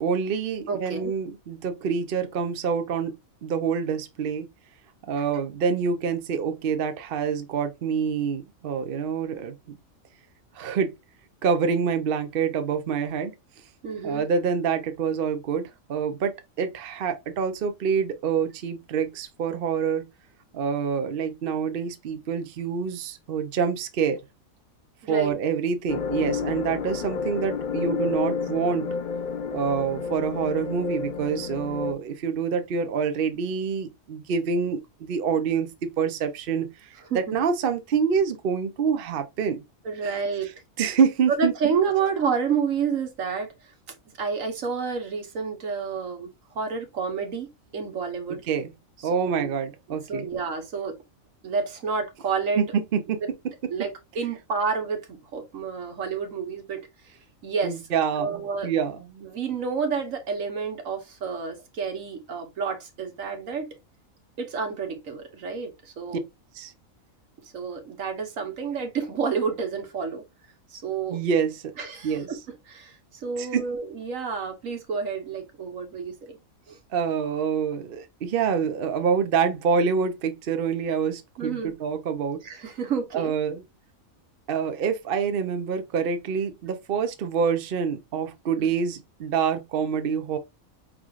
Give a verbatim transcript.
Only Okay. when the creature comes out on the whole display, uh, then you can say, okay, that has got me, uh, you know, covering my blanket above my head. Mm-hmm. Other than that, it was all good. Uh, but it ha- it also played uh, cheap tricks for horror. Uh, like nowadays, people use uh, jump scare Right. for everything. Yes, and that is something that you do not want uh, for a horror movie, because uh, if you do that, you're already giving the audience the perception that now something is going to happen. Right. So the thing about horror movies is that I, I saw a recent uh, horror comedy in Bollywood. Okay. Oh my So God. so Okay. yeah, so let's not call it with, like in par with ho- uh, Hollywood movies, but yes, Yeah. uh, Yeah. we know that the element of uh, scary uh, plots is that that it's unpredictable, right? So Yes. so that is something that Bollywood doesn't follow. So Yes. Yes. so yeah, please go ahead. Like, oh, what were you saying? Uh, yeah, about that Bollywood picture only I was going to Hmm. talk about. Okay. Uh, uh, if I remember correctly, the first version of today's dark comedy horror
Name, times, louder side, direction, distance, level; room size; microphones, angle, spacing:
voice 1, 0.0-3.1 3.4-4.4 5.1-9.8 10.5-10.9 11.4-13.3 14.0-20.0 20.5-24.2 25.1-28.9 29.5-39.6 40.0-40.2 40.4-40.5 40.8-41.5 48.5-48.7 49.0-50.3 52.6-53.2 57.6-59.3 66.5-66.7 71.1-71.7 72.0-72.3 73.4-73.6 76.9-82.4 83.1-83.6 84.5-90.4, right 6 dB, 55° right, 0.7 m, -26 dB
voice 2, 0.7-1.1 13.8-14.3 25.0-25.3 37.1-37.4 39.8-40.5 41.4-43.5 44.2-46.3 46.5-47.5 47.7-48.4 49.1-49.5 49.9-51.0 51.4-52.6 53.7-56.9 57.4-57.8 58.2-58.7 59.3-63.7 64.4-66.2 67.5-70.2 70.7-71.2 71.8-72.2 72.7-76.1 76.7-76.8 81.4-81.7 82.4-83.3 88.6-88.7, right 5 dB, 70° right, 1.4 m, -29 dB
sound 1, 25.9-31.9, left 5 dB, 90° left, 0.4 m, -30 dB
4.7 x 3.7 x 2.4 m
omnidirectional pair, 1.4 m